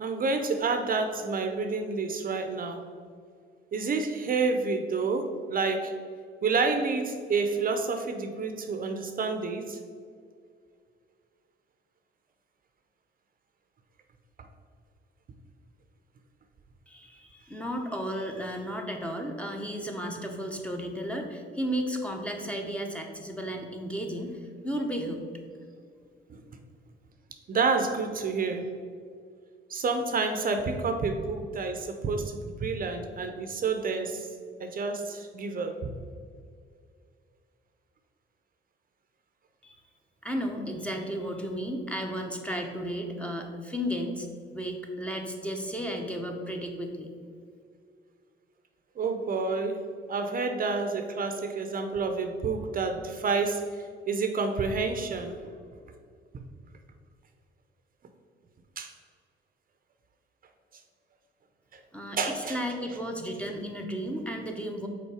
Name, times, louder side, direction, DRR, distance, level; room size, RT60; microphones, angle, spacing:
voice 1, 0.0-2.8 3.7-6.0 6.4-9.8 27.5-28.7 29.7-34.3 34.6-35.8 49.0-49.8 50.1-53.6 54.1-55.3 58.8-58.9 61.7-61.8 62.2-62.6, right 4 dB, 45° right, 6 dB, 0.6 m, -29 dB
voice 2, 16.9-25.2 39.6-39.7 40.2-44.3 44.5-47.1 61.9-64.9, equal, 5° left, 3 dB, 0.8 m, -34 dB
5.4 x 3.9 x 4.8 m, 2.2 s
cardioid pair, 90°, 20 cm